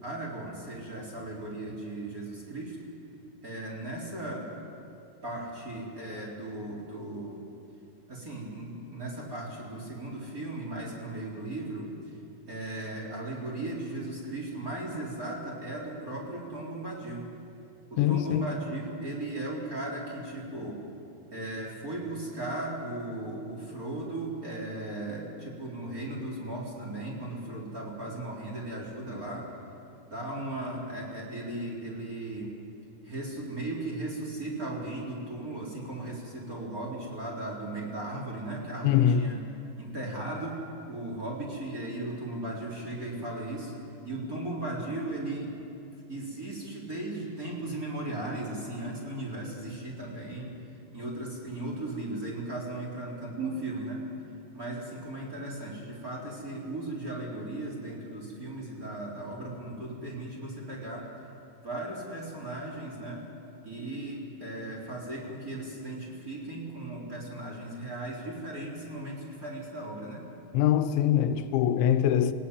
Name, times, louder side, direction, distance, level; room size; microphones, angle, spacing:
voice 1, 0.0-2.8 3.4-4.5 5.2-7.4 8.1-11.9 12.5-17.3 17.9-20.8 21.3-29.5 30.1-32.5 33.0-39.4 39.8-45.5 46.1-50.6 50.9-54.1 54.5-61.1 61.6-63.2 63.6-70.3, right 2 dB, 20° right, 3.7 m, -37 dB
voice 2, 18.0-18.5 38.8-39.4 70.5-72.3, left 10 dB, 85° left, 3.2 m, -23 dB
27.0 x 17.0 x 9.9 m
omnidirectional pair, 5.2 m